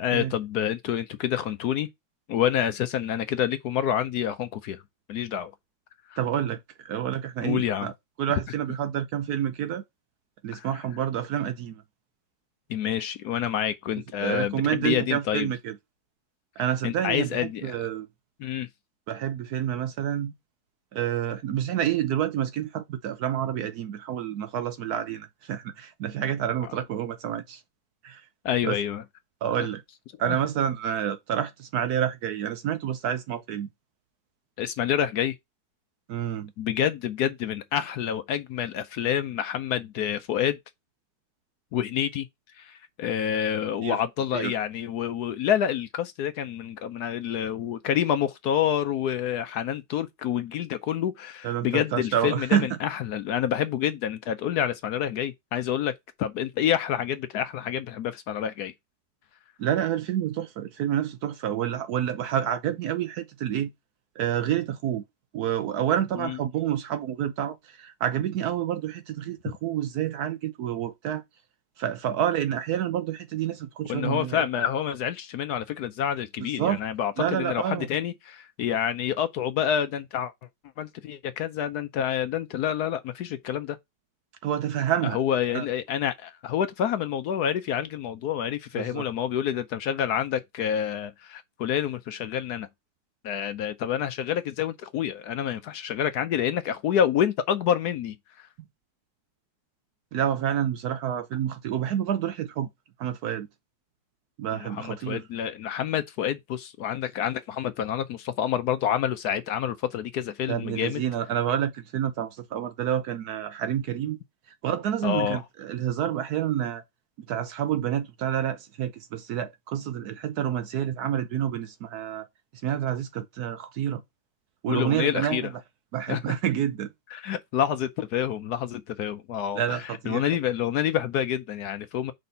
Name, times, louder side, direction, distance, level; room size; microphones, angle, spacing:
voice 1, 0.0-1.9 2.3-4.8 5.1-5.5 6.1-6.2 7.4-7.9 10.5-10.7 12.7-15.5 16.8-17.7 18.4-18.7 28.4-29.0 29.5-29.7 30.2-30.4 34.6-35.3 36.6-40.6 41.7-42.3 42.6-55.9 56.2-58.7 66.2-66.4 73.9-80.3 80.8-83.8 85.1-92.7 93.2-98.5 104.5-111.0 115.0-115.4 124.7-125.4 126.1-126.4 127.1-132.1, left 9 dB, 70° left, 1.0 m, -28 dB
voice 2, 6.2-7.9 8.2-9.8 10.4-11.8 14.2-15.8 16.6-18.1 19.1-20.3 20.9-27.6 28.0-28.3 28.6-28.8 29.4-29.8 30.2-33.7 36.1-36.5 43.8-44.0 44.3-44.5 51.4-52.8 59.6-63.7 64.2-65.0 65.3-71.2 71.8-74.4 76.4-76.8 77.2-77.9 84.4-85.2 85.5-85.7 88.8-89.0 100.1-102.7 103.0-103.5 104.4-105.2 110.5-114.2 114.6-116.8 117.3-122.3 122.6-124.0 124.6-125.5 125.9-126.9 129.5-130.2, right 10 dB, 70° right, 1.0 m, -28 dB
5.1 x 4.0 x 5.5 m
omnidirectional pair, 2.0 m